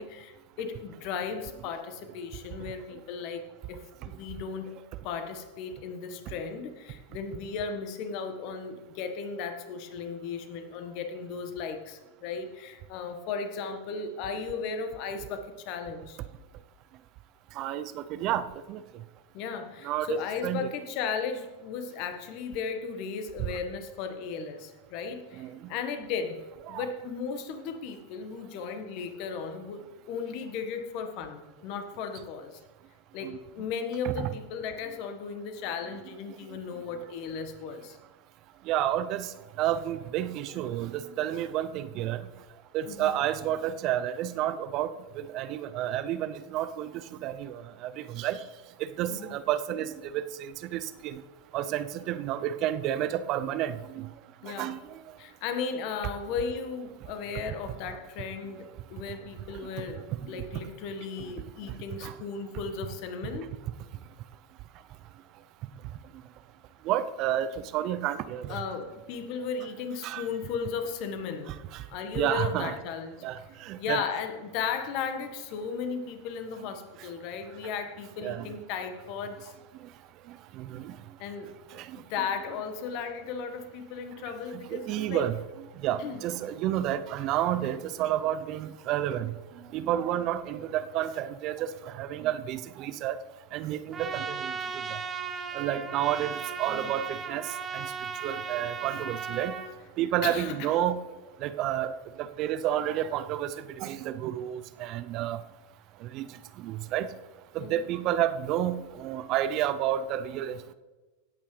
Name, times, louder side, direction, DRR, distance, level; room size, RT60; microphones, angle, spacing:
voice 1, 0.0-4.8 5.0-16.2 19.3-26.4 26.7-32.6 33.1-38.0 42.9-43.1 49.1-49.4 54.4-54.8 55.2-63.5 68.5-71.5 71.9-73.2 73.8-79.5 81.2-81.6 81.9-85.3 86.0-86.2 96.7-97.0 100.2-100.7 107.6-107.9, left 5 dB, 50° left, 8 dB, 1.5 m, -36 dB
voice 2, 17.5-18.8 19.8-20.7 25.4-25.5 26.7-26.9 33.2-33.4 34.0-34.3 38.7-42.2 42.7-48.4 48.8-51.2 51.5-54.1 54.5-55.0 60.2-60.6 62.0-62.2 66.8-68.6 70.0-70.3 71.5-71.8 72.1-72.8 73.2-74.0 78.2-78.5 80.5-81.0 81.7-82.0 84.5-85.4 85.8-89.3 89.7-93.2 93.5-95.0 95.5-97.9 98.2-99.6 100.0-101.0 101.4-101.9 102.2-105.4 106.0-106.3 106.6-107.1 107.5-110.7, right 11 dB, 45° right, 13 dB, 0.6 m, -31 dB
Trumpet, 93.9-99.7, right 5 dB, 25° right, 1.3 m, -36 dB
17.0 x 8.6 x 3.3 m, 1.2 s
hypercardioid pair, 90°, 0 cm